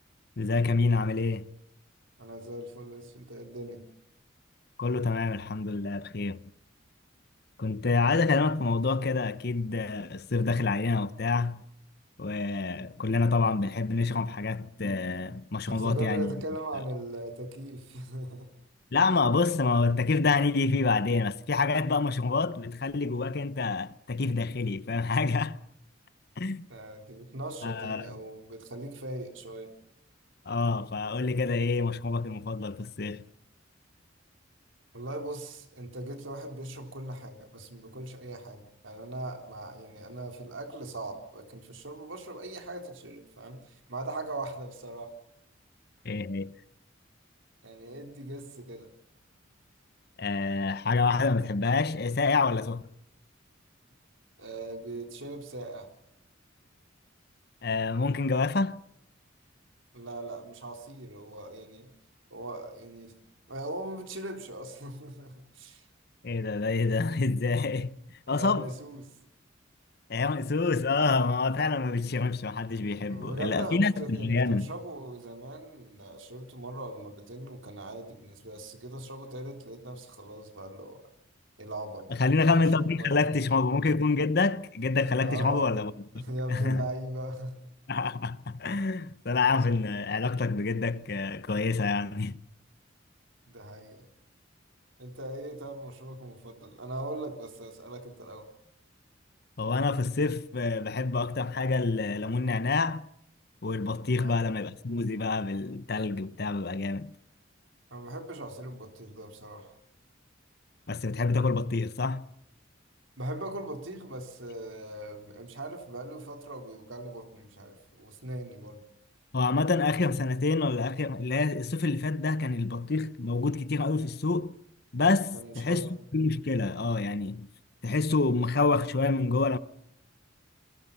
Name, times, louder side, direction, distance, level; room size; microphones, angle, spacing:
voice 1, 0.4-1.5 4.8-6.4 7.6-11.6 12.2-16.3 18.9-25.6 26.4-26.7 27.6-28.0 30.5-33.2 46.0-46.5 50.2-52.8 57.6-58.8 66.2-68.0 68.3-68.7 70.1-74.7 82.1-86.8 87.9-92.4 99.6-103.1 103.6-107.1 110.9-112.2 119.3-124.5 124.9-127.5 127.8-129.6, left 3 dB, 55° left, 0.8 m, -27 dB
voice 2, 2.2-3.8 15.7-18.5 26.7-29.8 34.9-45.2 47.6-48.9 54.4-55.9 59.9-61.9 62.3-63.1 63.5-65.9 68.3-69.1 73.1-81.1 81.6-82.1 82.7-83.4 85.2-85.7 86.1-87.7 93.5-94.1 95.0-98.5 104.2-104.4 107.9-109.7 113.2-118.9 125.3-125.9, right 1 dB, 80° right, 4.0 m, -40 dB
27.5 x 22.5 x 5.6 m
head